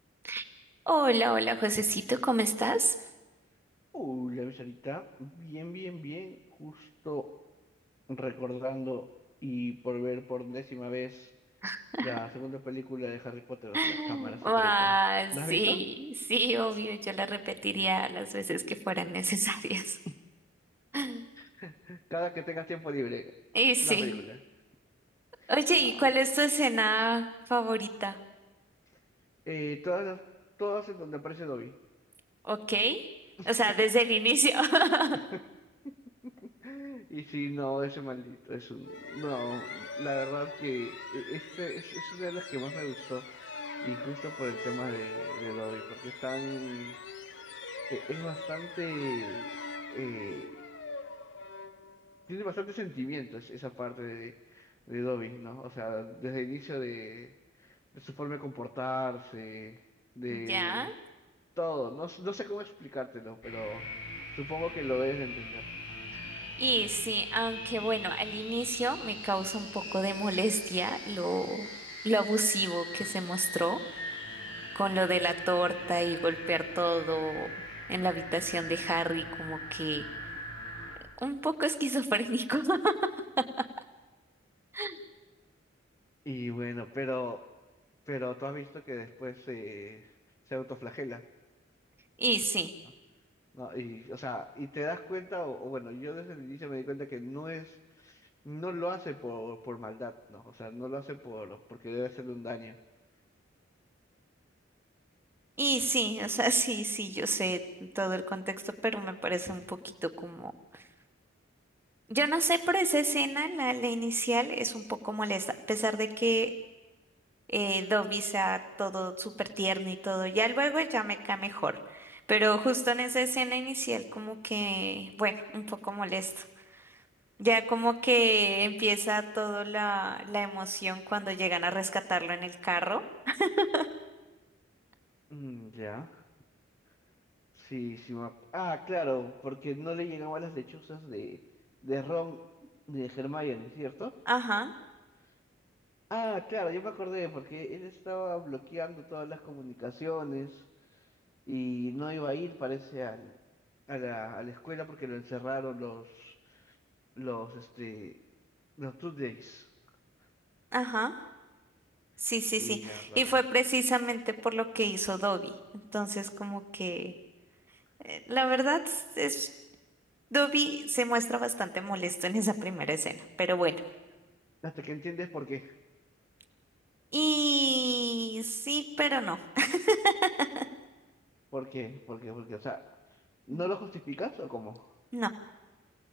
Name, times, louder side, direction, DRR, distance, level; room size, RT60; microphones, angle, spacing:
voice 1, 0.9-2.9 11.6-12.1 13.7-20.0 20.9-21.2 23.5-24.1 25.5-28.2 32.5-33.1 33.4-35.2 60.3-60.9 66.6-71.7 72.0-74.0 74.7-77.5 77.9-80.0 81.2-82.9 84.7-85.0 92.2-92.7 105.6-110.8 112.1-116.5 117.5-126.4 127.4-133.8 144.3-144.7 160.7-161.1 162.2-167.1 168.0-169.5 170.3-173.8 177.1-180.3 180.5-180.6 183.5-183.6 185.1-185.3, right 2 dB, 10° right, 8 dB, 1.4 m, -29 dB
voice 2, 3.9-7.3 8.1-9.1 9.4-11.3 12.0-14.9 15.3-15.8 21.4-23.3 23.8-24.4 25.4-26.0 29.5-30.2 30.6-31.7 33.4-33.5 34.1-34.2 35.8-36.0 36.2-46.9 47.5-47.6 47.9-49.5 49.9-50.5 52.3-57.3 57.6-59.8 60.2-60.9 61.6-63.9 64.3-65.6 86.3-87.4 88.1-90.1 90.5-91.2 93.5-102.7 135.3-136.2 137.5-141.4 141.8-142.4 142.9-144.1 146.1-150.6 151.5-153.3 153.9-156.8 157.2-158.1 158.8-159.7 162.6-163.4 174.6-175.7 181.5-182.8 183.5-184.9, left 1 dB, 15° left, 7 dB, 0.8 m, -38 dB
sound 1, 38.8-52.3, left 3 dB, 70° left, 1.0 m, -41 dB
sound 2, 63.4-81.0, left 2 dB, 85° left, 7.2 m, -41 dB
28.5 x 17.5 x 8.9 m, 1.2 s
head